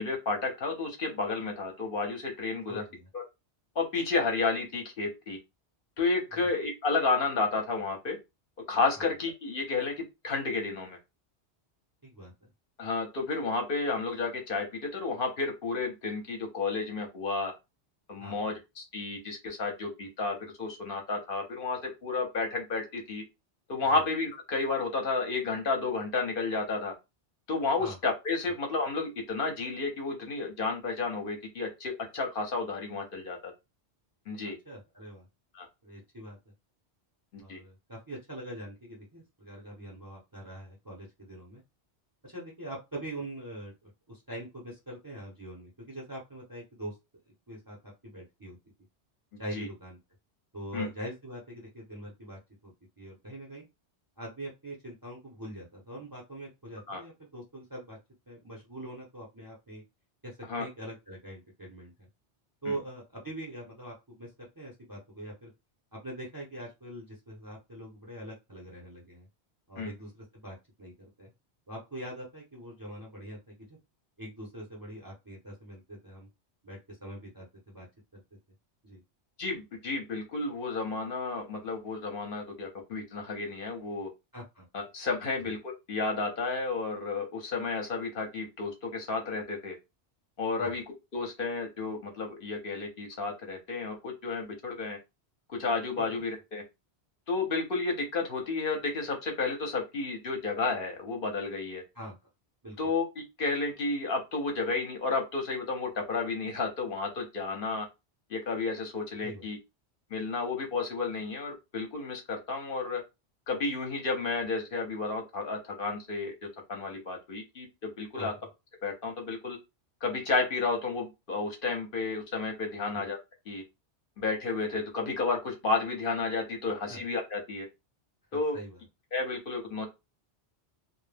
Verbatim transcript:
Railway फाटक था तो उसके बगल में था, तो बाजू से ट्रेन गुज़रती थी बढ़िया। और और पीछे हरियाली थी, खेत थी। तो एक हुँ, एक अलग आनंद आता था वहाँ पे और ख़ासकर हाँ, कि ये कह लें कि ठंड के दिनों में। ठीक बात है। हाँ, तो फिर वहाँ पे हम लोग जाके चाय पीते थे और वहाँ फिर पूरे दिन की जो कॉलेज में हुआ हाँ, मौज-मस्ती जिसके साथ जो बीता फिर उसको सुनाता था, फिर वहाँ से पूरा बैठक बैठती थी, तो वहाँ जी, पे भी कई बार होता था एक घंटा, दो घंटा निकल जाता था। तो वहाँ हाँ, उस टप्पे से मतलब हम लोग इतना जी लिए कि वो इतनी जान-पहचान हो गई थी कि अच्छे अच्छा खासा उधारी वहाँ चल जाता था। जी। अच्छा, अरे वाह! हाँ, बड़ी अच्छी बात है जी। और काफ़ी अच्छा लगा जान के कि देखिए इस प्रकार का भी अनुभव आपका रहा है कॉलेज के दिनों में। अच्छा देखिए, आप कभी उन अ, उस टाइम को मिस करते हैं आप जीवन में? क्योंकि जैसा आपने बताया कि दोस्त के साथ आपकी बैठकी होती थी, चाय की जी। दुकान पे, तो हुँ, ज़ाहिर-सी बात है कि देखिए दिन भर की बातचीत होती थी और कहीं न कहीं आदमी अपनी चिंताओं को भूल जाता था और उन बातों में खो जाता हाँ, था या फिर दोस्तों के साथ बातचीत में मशगूल होना तो अपने आप में ही कह सकते हाँ, हैं कि अलग तरह का एंटरटेनमेंट है। तो हुँ, अ, अभी भी अ, मतलब आपको मिस करते हैं ऐसी बातों को या फिर आपने देखा है कि आजकल जिस हिसाब से लोग बड़े अलग-थलग रहने लगे हैं और हुँ। एक-दूसरे से बातचीत नहीं करते हैं। तो आपको याद आता है कि वो ज़माना बढ़िया था कि जब एक-दूसरे से बड़ी आत्मीयता से मिलते थे हम, बैठ के समय बिताते थे, बातचीत करते थे? जी। जी, जी, बिल्कुल वो ज़माना मतलब वो ज़माना तो क्या कहूँ इतना आगे नहीं है, वो हाँ, हाँ। अ, समय जी। बिल्कुल याद आता है और उस समय ऐसा भी था कि दोस्तों के साथ रहते थे और हाँ, अभी कुछ दोस्त हैं जो मतलब ये कह लें कि साथ रहते हैं और कुछ जो है बिछुड़ गए हैं, कुछ ठीक आजू-बाजू भी बात है। रहते हैं। तो बिल्कुल ये दिक्कत होती है और देखिए सबसे पहले तो सबकी जो जगह है, वो बदल गई है। हाँ, हाँ। तो बिल्कुल। ये कह लें कि अब तो वो जगह ही नहीं और अब तो सही बताऊँ वो टपरा भी नहीं रहा, तो वहाँ तो जाना, या कभी ऐसे सोच लें सही बात। कि मिलना वो भी पॉसिबल नहीं है और बिल्कुल मिस करता हूँ और कभी यूँ ही जब मैं जैसे अभी बताऊँ थ अ, थकान से जो थकान वाली बात हुई कि जब बिल्कुल हाँ, आता हाँ। हूँ, से बैठता हूँ तो बिल्कुल कभी चाय पी रहा होता हूँ, वो अ, उस टाइम पे उस समय पे ध्यान आ जी। जाता है कि बैठे हुए थे, तो कभी-कभार कुछ बात भी ध्यान आ जाती है, तो हाँ, हँसी भी आ जाती है। हाँ, तो सही बात। है बिल्कुल एक नौ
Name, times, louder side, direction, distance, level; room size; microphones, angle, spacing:
voice 1, 0.0-2.8 3.1-3.2 3.8-5.4 6.0-8.2 8.7-9.9 10.2-11.0 12.8-17.5 18.1-23.2 23.7-26.9 27.5-33.5 34.3-34.5 35.5-35.7 37.3-37.6 49.3-49.7 50.7-50.9 56.9-57.0 60.5-60.6 62.7-62.8 69.8-69.9 79.4-84.1 84.7-89.7 90.4-90.8 91.1-95.0 95.6-96.6 97.3-101.8 102.8-103.0 103.4-107.9 108.3-109.6 110.1-113.0 113.5-116.3 116.7-118.3 118.8-119.6 120.0-123.2 123.5-123.6 124.2-127.7 128.3-128.6 129.1-129.9, left 3 dB, 60° left, 0.8 m, -31 dB
voice 2, 2.7-3.1 6.3-6.5 9.0-9.1 12.0-12.5 18.2-18.6 23.9-24.0 27.8-28.0 34.6-35.2 35.8-36.4 37.4-41.6 42.2-47.0 47.5-48.6 49.4-50.0 50.5-52.7 53.0-53.6 54.2-58.0 58.3-59.8 60.2-62.1 62.6-65.5 65.9-69.3 69.7-71.3 71.7-73.8 74.2-76.3 76.6-77.9 78.1-78.2 78.8-79.0 84.3-84.6 85.4-85.5 90.6-90.8 96.0-96.1 101.9-102.2 102.6-102.9 109.2-109.5 118.1-118.3 122.9-123.0 126.9-127.0 128.3-128.8, right 1 dB, 25° right, 0.5 m, -43 dB
2.1 x 2.1 x 3.2 m
omnidirectional pair, 1.1 m